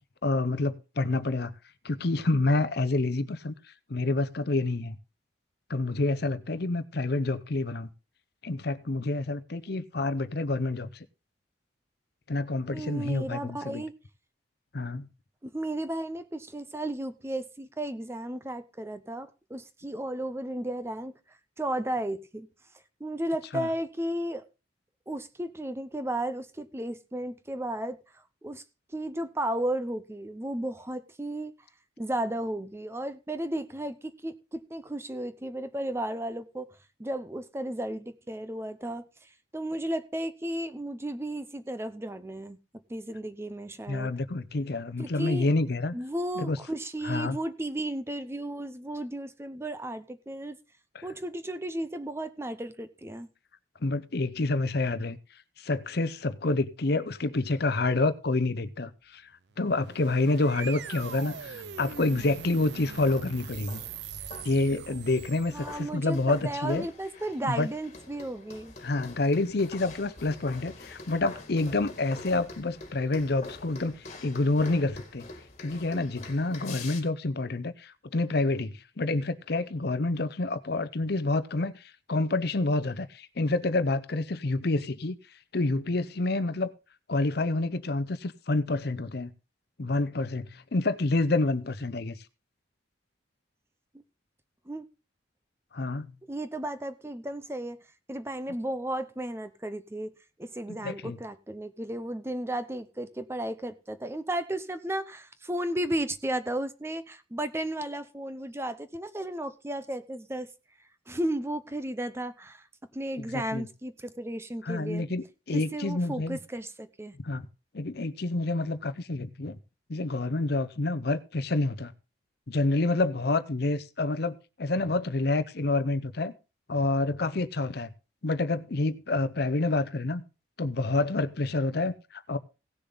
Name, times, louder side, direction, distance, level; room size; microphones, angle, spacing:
voice 1, 0.2-1.5 1.8-3.5 3.9-5.0 5.7-7.9 8.4-11.1 12.3-13.8 14.7-15.1 23.5-23.7 43.9-45.9 46.4-46.6 47.0-47.4 50.9-51.1 53.8-55.2 55.6-59.2 59.6-63.8 64.4-66.9 67.4-67.7 68.8-75.3 75.6-85.2 85.5-86.7 87.1-89.3 89.8-92.2 95.7-96.1 100.7-101.2 113.3-113.7 114.6-116.4 117.2-117.5 117.7-119.6 119.9-121.9 122.5-126.3 126.7-127.9 128.2-130.2 130.6-132.4, left 2 dB, 55° left, 0.7 m, -28 dB
voice 2, 12.7-13.9 15.4-22.5 23.0-24.5 25.1-28.6 28.9-31.5 32.0-42.6 42.9-44.1 45.0-45.5 45.9-50.6 51.0-53.3 65.5-68.7 94.7-94.8 96.3-97.8 98.1-100.1 100.4-110.5 111.1-112.7 112.9-115.1 115.5-117.1, right 1 dB, 15° right, 0.6 m, -34 dB
sound 1, 59.6-65.9, right 8 dB, 60° right, 0.5 m, -42 dB
sound 2, 60.7-77.0, left 3 dB, 35° left, 1.9 m, -46 dB
17.0 x 6.8 x 3.9 m
head